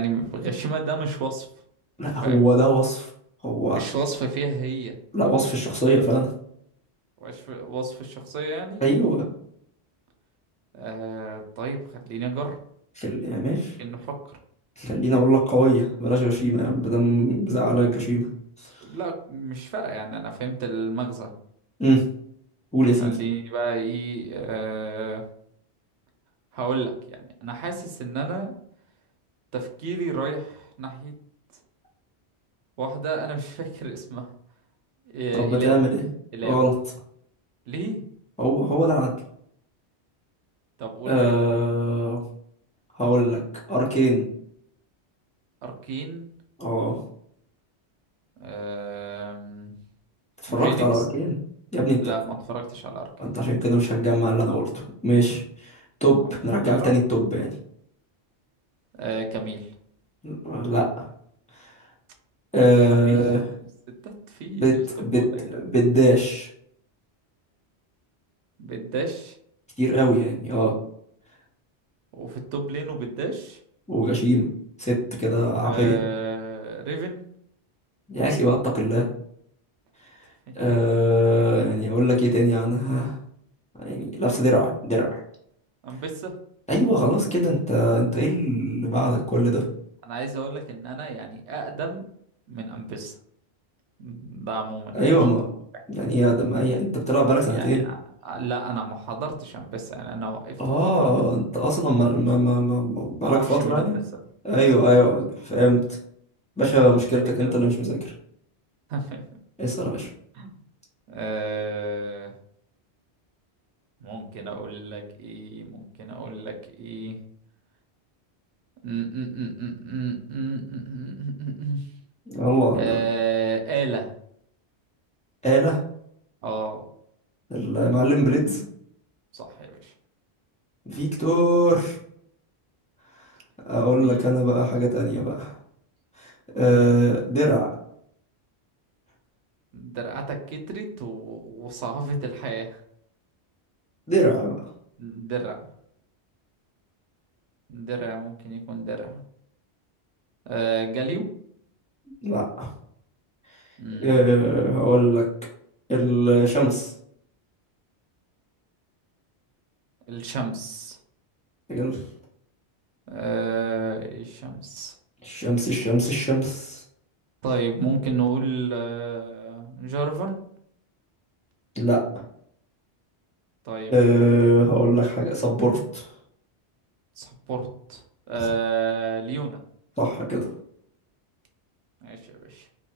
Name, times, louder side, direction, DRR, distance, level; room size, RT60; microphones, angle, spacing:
voice 1, 0.0-1.5 2.1-2.5 3.7-5.0 7.2-8.9 10.7-12.6 13.8-14.4 18.8-21.3 23.0-25.2 26.5-28.5 29.5-31.1 32.8-34.2 35.1-35.8 36.3-36.7 37.7-38.0 40.8-41.5 45.6-46.3 48.4-49.7 50.5-51.1 52.0-53.3 56.2-56.9 59.0-59.7 62.9-63.2 63.6-63.7 64.0-65.6 68.6-69.4 72.2-73.6 75.6-77.2 85.8-86.3 90.0-92.0 92.5-93.1 94.0-95.2 97.5-98.0 98.2-101.1 101.9-102.1 103.2-104.2 104.6-104.8 106.9-107.6 108.9-109.2 110.3-110.6 111.1-112.3 114.0-117.2 118.8-121.9 122.7-124.1 126.4-126.9 129.3-129.9 133.9-134.3 136.5-137.0 139.7-142.8 145.0-145.7 147.7-149.2 150.5-151.3 153.8-154.3 160.1-161.0 163.1-164.9 167.4-170.4 173.6-174.3 177.2-178.0 178.3-179.6 182.0-182.7, right 4 dB, 75° right, 4 dB, 0.8 m, -31 dB
voice 2, 2.0-3.1 3.4-3.8 5.1-6.3 8.8-9.3 13.0-13.7 14.8-18.3 21.8-22.0 22.7-23.1 35.4-36.1 36.4-36.7 38.4-39.1 41.1-42.2 42.9-43.4 43.7-44.2 46.6-47.0 50.4-51.4 51.7-52.0 53.2-55.7 56.0-57.5 60.2-61.0 62.5-63.5 64.5-66.5 69.8-70.7 73.9-74.5 74.8-76.0 78.1-79.1 80.5-83.1 83.8-85.2 86.7-89.6 94.9-95.5 95.9-97.8 100.6-104.0 104.4-105.8 106.6-108.0 109.6-110.1 122.3-123.0 125.4-125.8 127.5-128.7 130.9-132.0 133.7-135.5 136.2-137.7 144.1-144.5 152.2-152.7 154.0-155.2 155.9-156.9 161.7-162.0 165.2-166.8 171.8-172.0 173.9-176.1 180.0-180.5, right 1 dB, 10° left, -4 dB, 0.5 m, -21 dB
2.6 x 2.2 x 2.8 m, 0.68 s
omnidirectional pair, 1.1 m